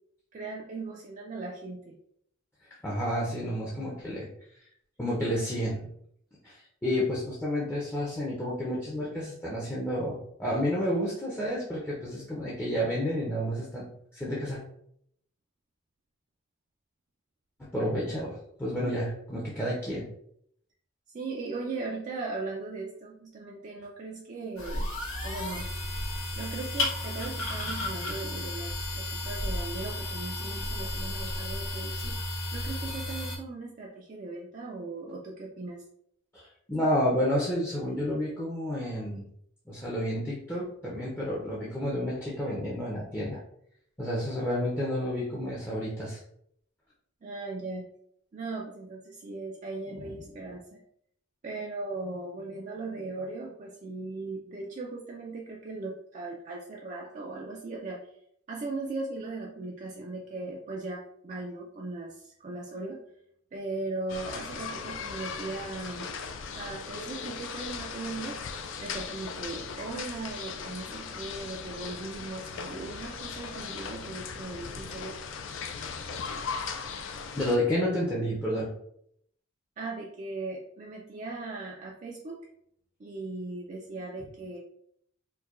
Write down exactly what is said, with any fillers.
Crean, emocionan a la gente. Ajá, sí, nomás como que le, como que le siguen. Y pues justamente eso hacen y como que muchas marcas están haciendo, a mí no me gusta, ¿sabes? Porque pues es como de que ya venden y nada más están, siento que se aprovechan. Pues bueno, ya, como que cada quien. Sí, y oye, ahorita hablando de esto, justamente, ¿no crees que, o bueno, no crees que, te acuerdas que estábamos hablando de lo de las papitas de habanero, que también sí, muchos las iban a dejar de producir? ¿No crees que sea también como una estrategia de venta o, o tú qué opinas? No, bueno, se- según yo lo vi como en, o sea, lo vi en TikTok también, pero lo vi como de una chica vendiendo en la tienda. O sea, eso realmente no lo vi como de Sabritas. Ah, ya. No, pues entonces sí, es, ahí ya no hay esperanza. Pero volviendo a lo de Oreo, pues sí, de hecho justamente creo que lo, al- hace rato o algo así, o sea, hace unos días vi lo de la publicación de que pues ya bailó con las, con las Oreo, pero hace ratito que me metí a, a Facebook más que todo, más o menos, decía como que, hola, de que no sé qué, de que volvimos, y una cosa horrible que es que, en serio, ¿De lo de qué no te entendí? Perdón. ah, de que me metía a, a Facebook y decía de que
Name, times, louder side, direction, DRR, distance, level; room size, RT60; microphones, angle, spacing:
voice 1, 0.3-2.0 21.1-24.9 25.2-25.7 26.1-35.8 47.2-47.9 48.3-50.8 51.4-58.1 58.5-63.0 63.5-66.1 66.5-68.4 68.8-75.2 79.8-82.5 83.0-84.6, right 3 dB, 40° right, -2 dB, 0.3 m, -38 dB
voice 2, 2.8-4.3 5.0-5.9 6.4-14.6 17.7-20.1 36.3-39.3 39.7-43.4 44.0-46.2 77.3-78.7, equal, 10° left, -6 dB, 0.6 m, -30 dB
sound 1, 24.6-33.4, left 1 dB, 85° left, 1.5 m, -33 dB
sound 2, 64.1-77.6, left 5 dB, 65° left, 0.4 m, -38 dB
4.5 x 2.2 x 2.4 m, 0.71 s
head